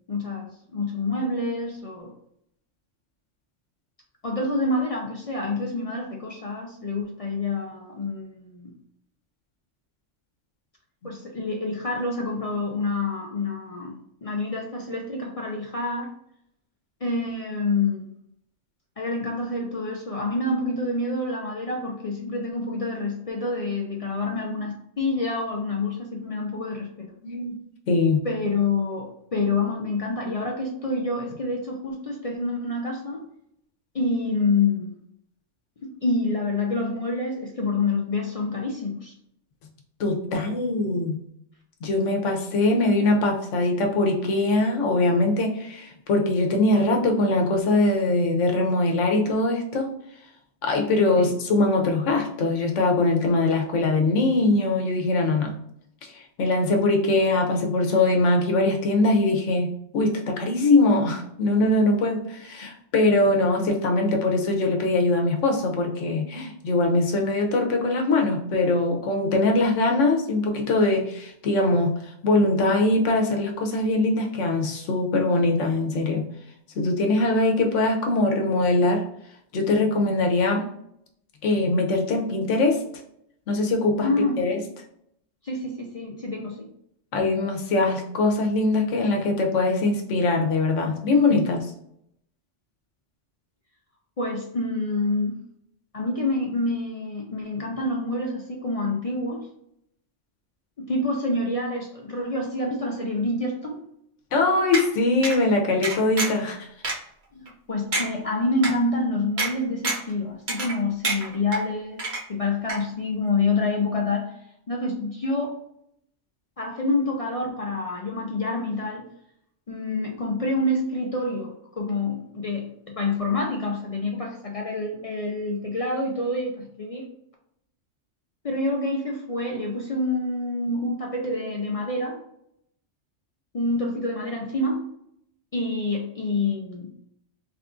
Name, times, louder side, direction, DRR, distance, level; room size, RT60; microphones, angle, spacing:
voice 1, 0.1-2.1 4.2-8.7 11.0-16.1 17.0-18.1 19.0-27.1 28.2-33.2 33.9-34.9 35.8-39.1 51.2-51.3 62.6-62.7 84.0-84.4 85.4-86.7 94.2-95.4 95.9-99.5 100.8-103.8 107.4-114.4 114.7-115.5 116.6-119.1 119.7-127.1 128.4-132.2 133.5-134.8 135.5-136.9, left 2 dB, 50° left, 0 dB, 0.4 m, -27 dB
voice 2, 27.2-27.5 27.9-28.2 40.0-41.2 41.8-49.9 50.6-55.5 56.1-71.9 72.2-76.3 76.8-79.0 79.5-80.7 81.4-82.8 83.5-84.6 87.1-91.7 104.3-106.7, left 2 dB, 85° left, 3 dB, 1.1 m, -22 dB
sound 1, 104.7-104.9 105.2-105.4 105.8-106.4 106.8-106.9 107.5-107.6 107.9-108.1 108.6-108.7 109.4-109.5 109.8-110.1 110.5-110.8 111.0-111.6 112.0-112.4 112.7-112.8, right 2 dB, 45° right, 1.0 m, -27 dB
3.5 x 2.4 x 3.6 m, 0.73 s
omnidirectional pair, 1.2 m